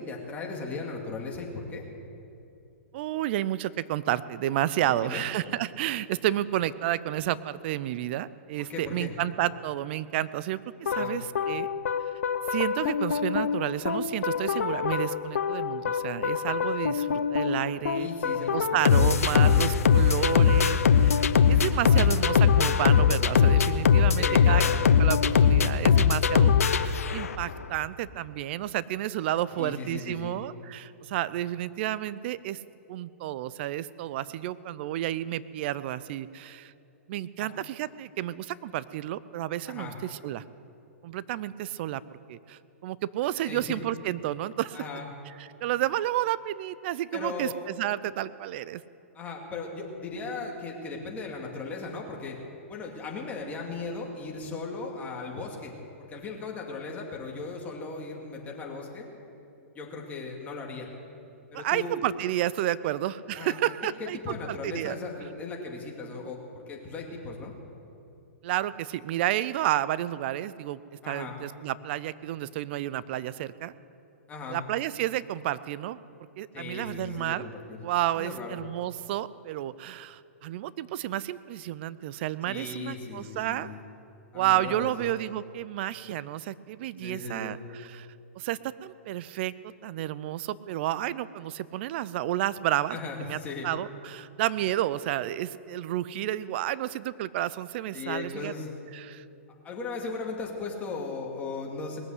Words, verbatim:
te atrae de salir a la naturaleza y por qué? Uy, hay mucho que contarte, A demasiado. ver, Estoy muy conectada con esa parte de mi vida. ¿por qué? Este, ¿Por me qué? encanta todo, me encanta. O sea, yo creo que, ¿sabes qué? Siento que cuando estoy en la naturaleza, no siento, estoy segura, me desconecto del mundo. O sea, es algo de disfrutar el aire, Sí, sí, los cien por ciento. aromas, los colores. Es demasiado hermosa como para no verla. O sea, definitivamente cada que Sí. tengo la oportunidad es demasiado impactante también. O sea, tiene su lado Sí, sí, sí, sí, fuertísimo. sí. O sea, definitivamente es un todo. O sea, es todo. Así yo cuando voy ahí me pierdo así. Me encanta, fíjate que me gusta compartirlo, pero a veces me gusta ir Ajá. sola, completamente sola, porque como que puedo ser yo cien por Sí. ciento, ¿no? Entonces, Ajá. con los demás luego da penita, así como que Pero expresarte tal cual eres. Ajá, pero yo diría que que depende de la naturaleza, ¿no? Porque, bueno, a mí me daría miedo ir solo al bosque, porque al fin y al cabo es naturaleza, pero yo solo ir, meterme al bosque, yo creo que no lo haría. Pero Ahí tú compartiría, estoy de acuerdo. ajá, ¿qué qué qué Ahí tipo de naturaleza compartiría. es es la que visitas? O o porque, pues, hay tipos, ¿no? Claro que sí. Mira, he ido a varios lugares, digo, está es Ajá. la playa, aquí donde estoy no hay una playa cerca. La playa sí es Ajá. de compartir, ¿no? Porque a mí la Sí, sí, verdad el sí, sí, de mar, compartir. guau, Muy es raro. hermoso, pero al mismo tiempo se me hace impresionante. O sea, el mar es una Sí, sí, sí, sí, cosa, sí. A mí guau, yo igual, lo sí. veo, digo, qué magia, ¿no? O sea, qué Sí, sí, belleza. sí. O sea, está tan perfecto, tan hermoso, pero, ay, no, cuando se ponen las olas bravas, porque me ha tocado, Sí. da miedo. O sea, es el rugir, y digo, ay, no, siento que el corazón se me Sí, sale, fíjate. entonces, ¿a alguna vez seguramente has puesto o o no sé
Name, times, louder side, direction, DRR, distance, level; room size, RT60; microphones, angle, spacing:
voice 1, 0.0-1.8 4.8-5.2 8.6-9.1 10.9-11.2 17.9-19.7 24.2-24.8 29.5-30.4 37.4-37.5 39.7-40.0 43.4-43.8 44.7-45.1 47.1-47.6 49.1-52.4 52.7-59.1 59.6-60.9 61.5-62.0 63.4-63.5 64.0-67.5 71.0-71.4 74.3-74.6 76.5-77.8 78.2-78.6 82.5-83.8 84.3-84.9 87.0-87.6 92.9-93.7 97.9-98.7 99.6-102.0, left 4 dB, 20° left, -1 dB, 2.5 m, -37 dB
voice 2, 2.9-11.7 12.5-18.1 18.5-24.6 24.9-32.6 32.9-36.7 37.1-40.4 41.0-42.0 42.3-44.9 45.4-48.8 61.5-65.3 68.4-70.8 71.1-73.8 74.5-76.0 76.4-77.4 77.8-83.7 84.3-88.1 88.4-98.5 98.9-99.2, right 13 dB, 50° right, 18 dB, 0.5 m, -31 dB
sound 1, 10.9-27.5, left 7 dB, 85° left, 0.7 m, -22 dB
20.0 x 7.9 x 8.0 m, 2.8 s
hypercardioid pair, 135°, 8 cm